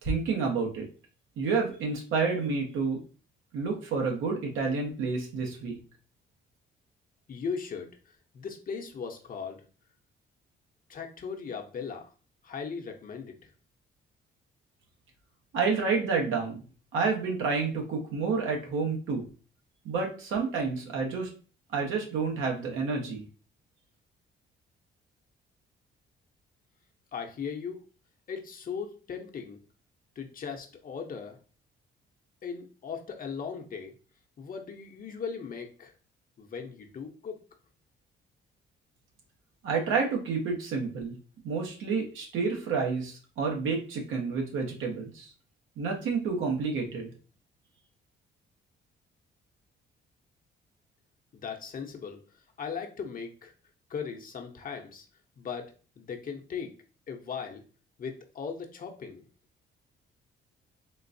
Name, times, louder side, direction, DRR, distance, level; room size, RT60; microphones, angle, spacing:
voice 1, 0.0-0.9 1.4-3.0 3.5-5.8 15.5-16.6 16.9-19.2 19.8-21.3 21.7-23.2 39.6-41.1 41.4-45.3 45.8-47.1, right 4 dB, 85° right, 1 dB, 1.0 m, -29 dB
voice 2, 7.3-9.6 10.9-12.1 12.4-13.5 27.1-27.8 28.3-29.6 30.2-31.4 32.4-34.0 34.4-35.9 36.4-37.4 51.3-53.5 53.9-55.1 55.4-56.7 57.1-57.6 58.0-59.3, left 6 dB, 45° left, 2 dB, 0.7 m, -38 dB
3.7 x 2.5 x 2.6 m, 0.37 s
cardioid pair, 90°, 20 cm